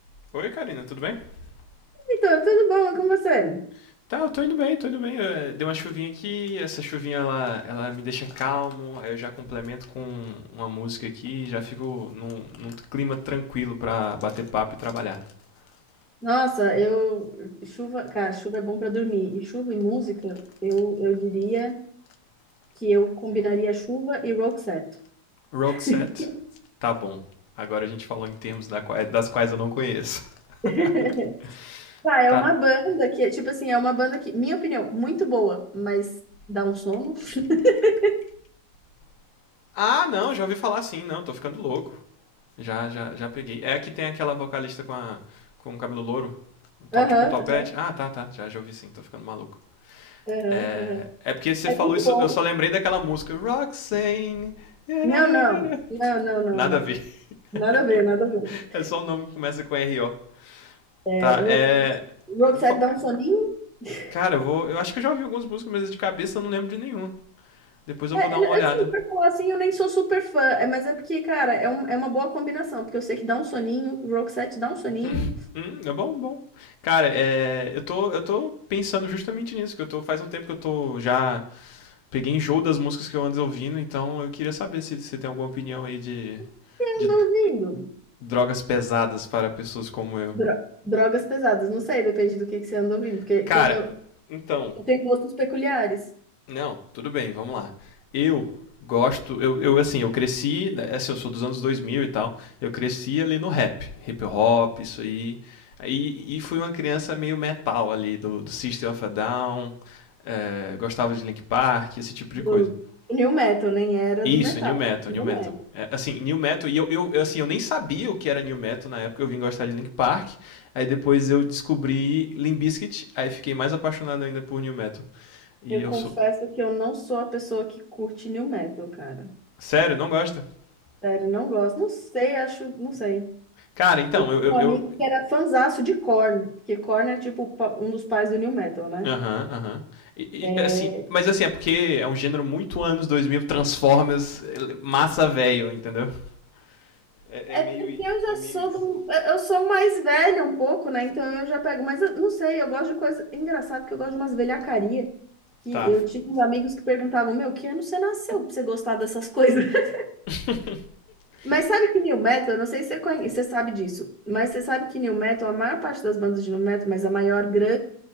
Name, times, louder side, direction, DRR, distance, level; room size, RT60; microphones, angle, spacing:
voice 1, 0.3-1.2 4.1-15.2 25.5-26.1 26.8-27.2 27.6-30.3 31.5-32.0 32.3-32.4 39.7-41.8 42.6-45.2 45.7-46.3 47.5-48.8 49.1-49.5 49.9-50.2 50.5-54.5 54.9-55.8 56.5-57.1 58.5-60.1 60.4-60.7 61.2-62.0 64.1-67.1 68.0-68.9 75.0-86.4 87.0-87.1 88.2-90.4 93.5-93.8 94.3-94.8 96.5-97.7 98.1-98.5 98.8-112.7 114.2-115.4 115.8-126.0 129.6-130.3 133.8-134.8 139.0-139.8 140.2-146.2 147.3-148.0 148.3-148.6 155.7-155.9 160.3-160.8 161.4-161.5, left 7 dB, 60° left, 4 dB, 1.8 m, -26 dB
voice 2, 2.0-3.6 16.2-21.8 22.8-24.8 25.7-26.4 30.6-31.3 32.0-36.1 36.5-38.1 46.9-47.7 50.3-51.0 51.7-52.3 55.0-56.8 57.5-58.8 61.0-61.6 62.3-63.5 63.8-64.2 68.1-75.3 86.8-87.9 90.3-93.9 94.9-96.0 112.3-112.7 113.1-114.8 115.1-115.5 125.7-129.3 131.0-133.3 134.4-139.1 140.4-141.0 147.5-155.1 155.6-160.1 161.4-167.8, right 1 dB, ahead, -2 dB, 1.3 m, -24 dB
16.0 x 7.4 x 2.6 m, 0.62 s
omnidirectional pair, 3.8 m